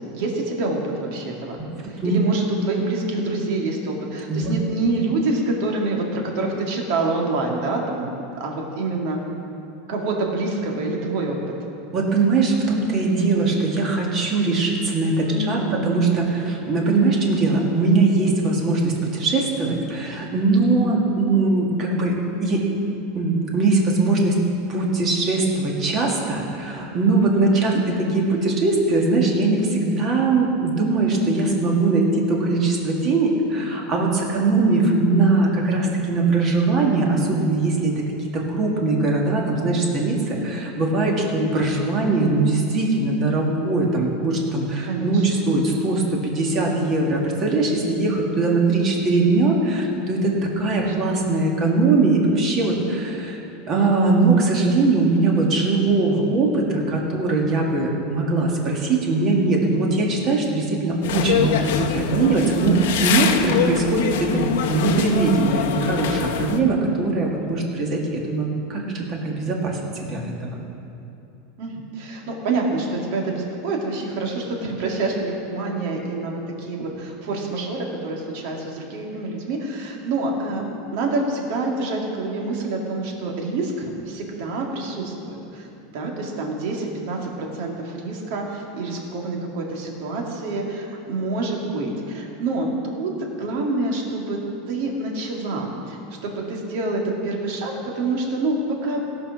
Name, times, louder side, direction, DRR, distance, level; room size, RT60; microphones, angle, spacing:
voice 1, 0.1-1.6 1.9-9.2 9.9-11.4 15.2-15.9 27.7-27.8 44.8-45.2 50.6-50.9 71.6-80.6 80.9-85.7 85.9-94.4 94.7-98.5 98.8-99.0, right 2 dB, 55° right, 0 dB, 2.1 m, -27 dB
voice 2, 11.9-22.7 23.1-24.4 24.7-53.4 53.7-70.6, right 3 dB, 30° right, -1 dB, 1.8 m, -21 dB
sound 1, 61.0-66.6, left 8 dB, 80° left, 0.8 m, -24 dB
17.0 x 5.8 x 5.9 m, 2.9 s
supercardioid pair, 165°, 0 cm